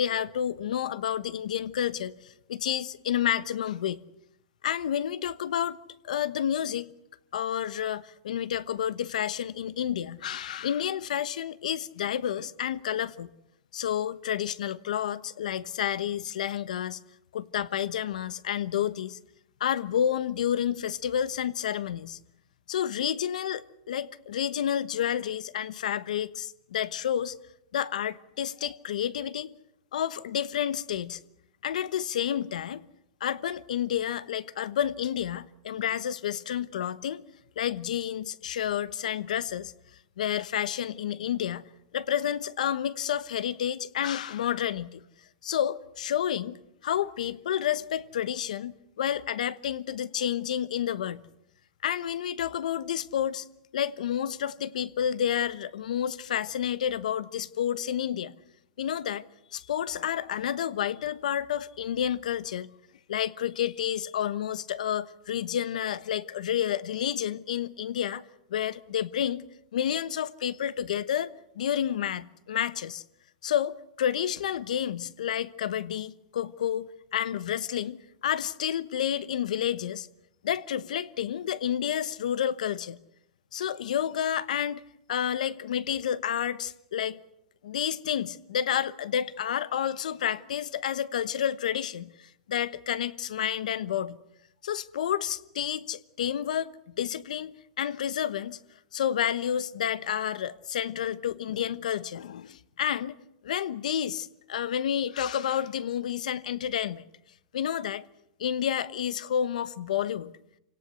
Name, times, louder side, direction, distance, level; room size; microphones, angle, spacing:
voice 1, 0.0-4.0 4.6-5.8 6.0-6.9 7.3-13.3 13.7-17.0 17.3-19.2 19.6-22.2 22.7-27.4 27.7-29.5 29.9-31.2 31.6-32.9 33.2-37.2 37.6-39.7 40.2-41.6 41.9-45.0 45.4-46.6 46.8-51.2 51.8-53.5 53.7-58.3 58.8-59.2 59.5-62.7 63.1-68.2 68.5-69.4 69.7-73.0 73.4-80.1 80.4-83.0 83.5-84.8 85.1-87.2 87.6-94.2 94.6-96.7 97.0-98.6 98.9-103.2 103.4-107.0 107.5-108.0 108.4-110.3, left 9 dB, 85° left, 1.1 m, -30 dB
27.0 x 17.5 x 8.1 m
supercardioid pair, 170°, 4 cm